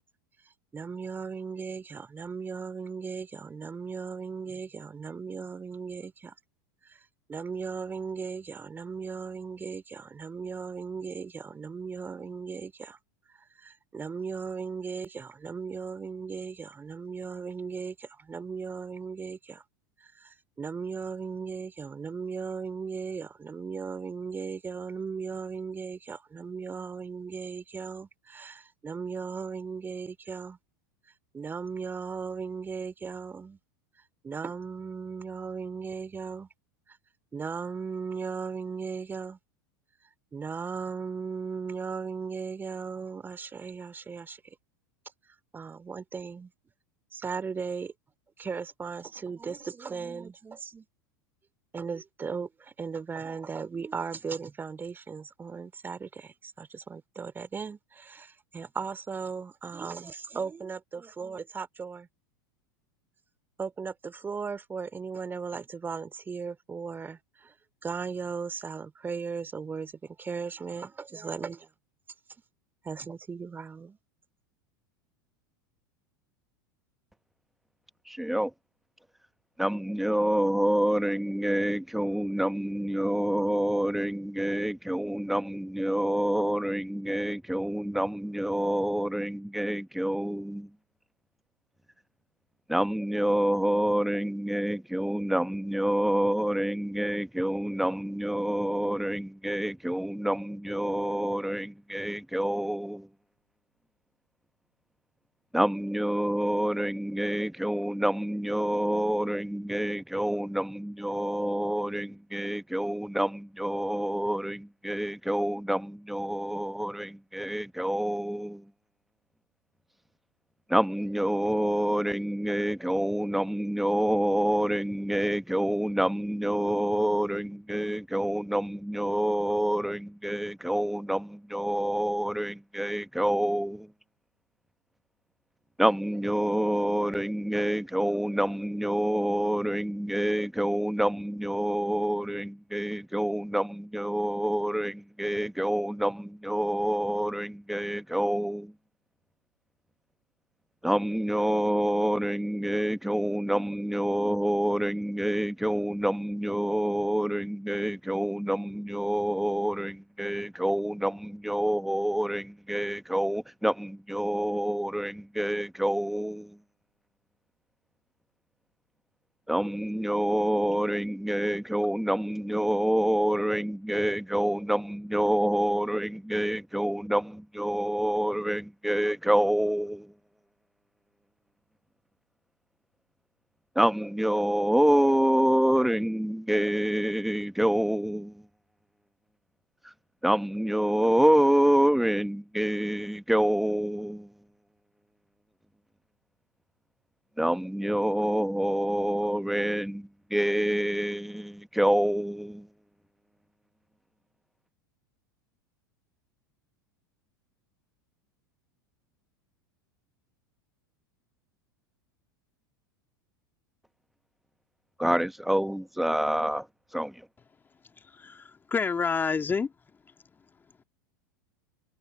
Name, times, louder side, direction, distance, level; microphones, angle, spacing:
voice 1, 0.7-6.3 6.8-7.0 7.3-13.0 13.3-19.6 20.0-30.6 31.3-33.6 34.2-36.5 36.9-37.0 37.3-39.4 40.3-44.6 45.5-46.5 47.1-47.9 48.4-50.9 51.7-62.1 63.6-67.5 67.8-71.7 72.8-74.0, right 5 dB, 20° right, 2.7 m, -37 dB
voice 2, 78.1-78.5 79.6-90.7 92.7-103.0 105.5-118.6 120.7-133.9 135.8-148.7 150.8-166.5 169.5-180.0 183.8-188.3 190.2-194.2 197.4-200.0 200.3-202.6 215.0-216.6 216.9-217.1, equal, ahead, 1.1 m, -27 dB
voice 3, 218.0-219.7 220.1-220.2, left 5 dB, 20° left, 2.5 m, -29 dB
figure-of-eight pair, 85°, 11 cm